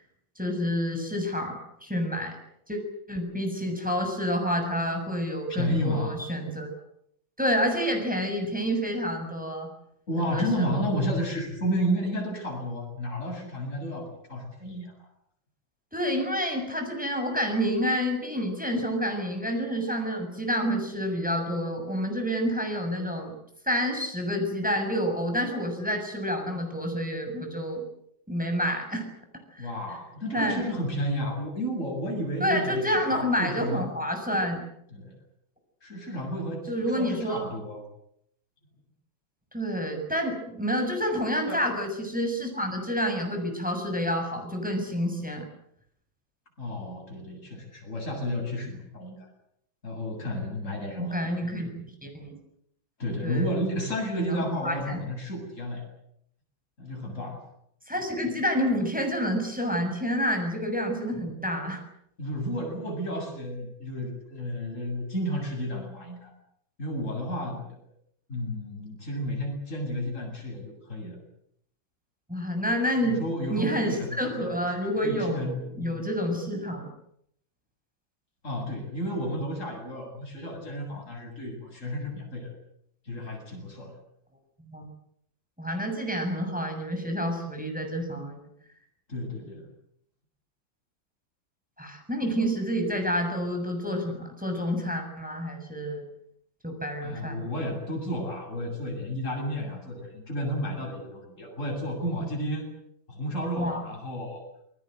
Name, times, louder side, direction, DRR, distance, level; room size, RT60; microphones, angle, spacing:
voice 1, 0.4-2.4 2.7-2.8 3.1-6.7 7.4-9.7 10.3-10.9 15.9-23.3 23.7-27.9 28.3-29.1 29.5-29.7 30.3-30.6 32.4-34.7 36.7-37.5 39.5-45.5 51.0-51.7 52.0-52.4 53.2-53.5 54.2-55.0 57.9-61.8 72.3-73.2 73.5-76.9 84.7-84.9 85.6-88.5 91.8-96.0 96.6-97.4 103.6-103.8, equal, 5° right, 3 dB, 6.9 m, -28 dB
voice 2, 5.5-6.2 10.1-15.1 29.6-33.8 34.9-35.2 35.8-37.8 41.5-41.6 46.6-49.3 49.8-51.3 53.0-55.8 56.8-57.4 62.2-66.3 66.8-67.6 68.3-71.2 73.0-74.6 75.0-75.9 78.4-82.5 83.0-83.9 89.1-89.7 97.0-102.7 103.1-104.4, equal, 40° left, 1 dB, 8.3 m, -32 dB
28.5 x 20.0 x 8.0 m, 0.71 s
omnidirectional pair, 2.1 m